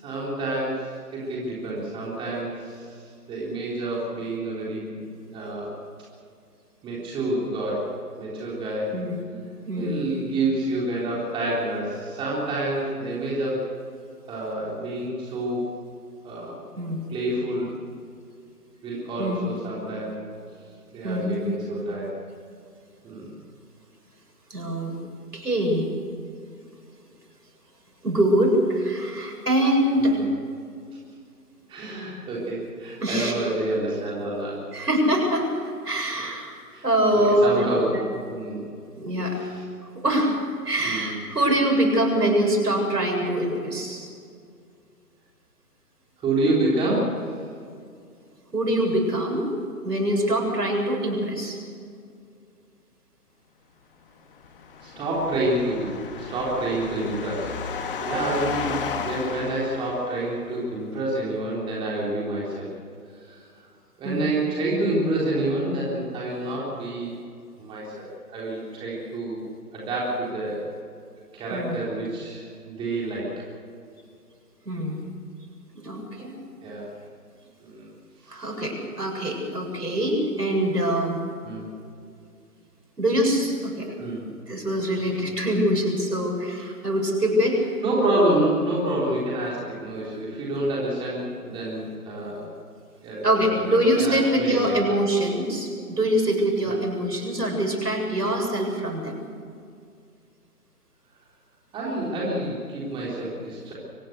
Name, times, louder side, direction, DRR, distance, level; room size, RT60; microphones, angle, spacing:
voice 1, 0.0-5.0 5.3-5.7 6.8-7.8 8.2-8.9 9.7-13.6 14.3-15.6 16.2-16.6 17.1-17.7 18.8-20.2 20.9-22.1 23.0-23.4 30.0-30.3 31.7-34.9 36.7-36.8 37.1-37.9 38.3-38.7 39.4-39.6 40.8-41.1 46.2-47.0 54.8-62.7 63.2-63.4 64.0-67.1 67.6-69.4 69.7-70.6 71.3-73.3 76.6-76.9 77.6-77.9 78.3-78.5 81.4-81.7 84.0-84.2 87.8-92.5 93.0-95.0 96.6-96.8 101.7-103.7, right 1 dB, 10° right, -5 dB, 3.7 m, -28 dB
voice 2, 8.9-9.3 9.6-10.1 16.8-17.1 19.2-19.5 21.0-21.5 24.5-25.0 25.3-25.9 28.0-30.2 33.0-33.3 34.7-36.5 36.8-38.0 39.0-39.4 39.9-40.4 40.6-44.1 48.5-49.5 49.8-51.6 64.0-64.3 71.5-71.8 74.7-75.0 75.8-76.3 78.3-81.2 83.0-83.9 84.5-87.6 93.2-99.2, right 1 dB, 80° right, 1 dB, 7.5 m, -24 dB
sound 1, 54.3-60.6, left 6 dB, 35° left, 1.8 m, -34 dB
24.0 x 19.0 x 6.7 m, 2.3 s
figure-of-eight pair, 145°, 47 cm